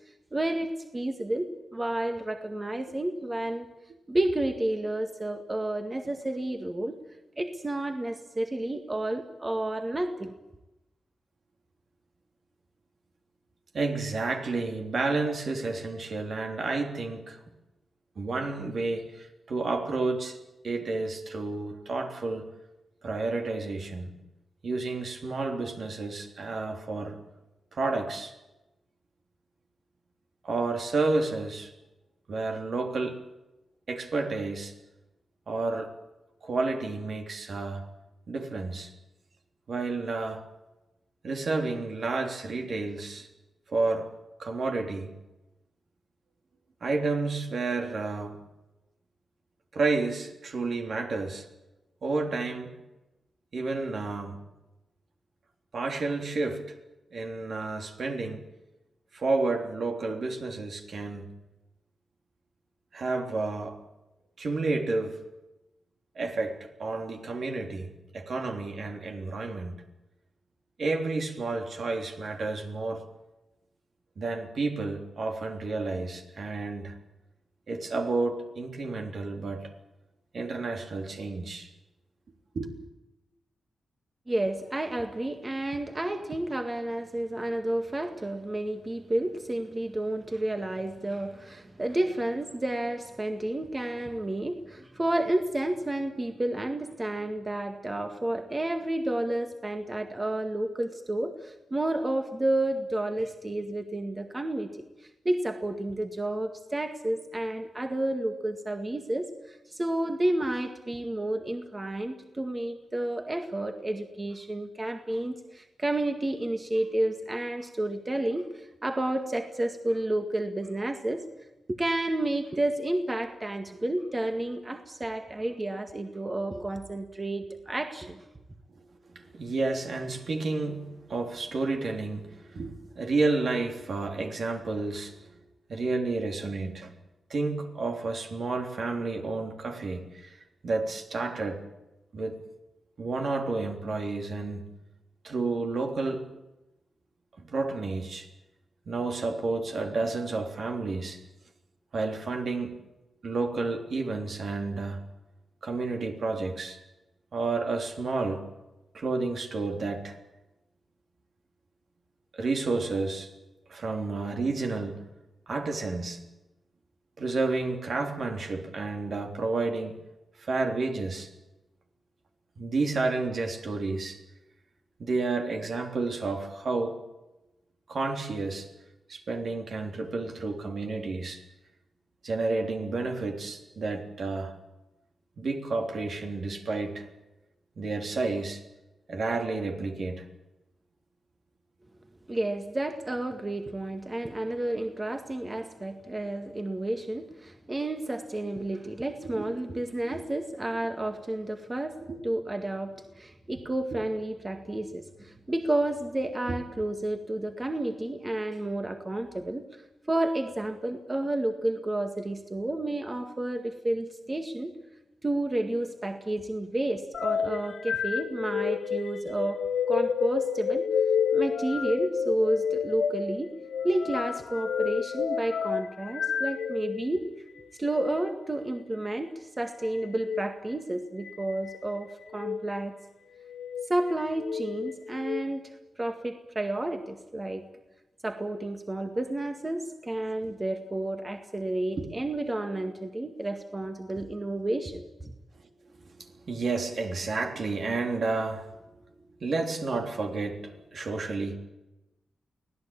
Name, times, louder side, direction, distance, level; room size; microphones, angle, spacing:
voice 1, 0.3-3.7 4.1-7.0 7.4-10.3 84.3-121.2 121.7-128.2 192.3-209.8 210.1-214.8 215.2-219.6 219.9-220.9 221.3-223.5 223.8-227.3 227.8-233.0 233.9-237.6 238.2-245.3, right 1 dB, 25° right, 1.9 m, -31 dB
voice 2, 13.7-17.4 18.2-20.4 20.6-22.5 23.0-24.2 24.6-27.2 27.7-28.3 30.4-31.7 32.3-33.2 33.9-34.7 35.5-35.9 36.4-37.9 38.3-38.9 39.7-40.4 41.2-43.3 43.7-44.1 44.4-45.1 46.8-48.4 49.7-51.5 52.0-52.8 53.5-54.4 55.7-56.7 57.1-58.4 59.1-61.3 62.9-63.8 64.4-65.2 66.2-69.8 70.8-73.1 74.2-77.0 77.7-79.7 80.3-81.7 82.6-82.7 128.7-135.4 135.7-136.9 137.3-141.6 142.1-142.4 143.0-144.7 145.2-146.3 147.4-148.3 148.9-151.2 151.9-152.8 153.2-155.0 155.6-156.8 157.3-158.5 158.9-160.2 162.3-163.3 163.7-165.0 165.5-166.2 167.2-169.9 170.4-171.3 172.6-174.2 175.0-177.0 177.9-178.7 179.1-181.4 182.2-184.6 185.4-187.1 187.8-188.6 189.1-190.3 199.2-199.8 200.0-200.3 202.1-202.2 240.4-240.5 241.9-242.1 245.9-248.8 249.4-251.6, right 3 dB, 60° right, 3.4 m, -31 dB
sound 1, 217.1-227.1 227.8-228.1 230.1-230.4 231.3-231.8 232.3-232.6 233.4-233.9 234.4-235.4, left 7 dB, 80° left, 1.8 m, -30 dB
24.5 x 17.5 x 8.8 m
wide cardioid pair, 95°, 0 cm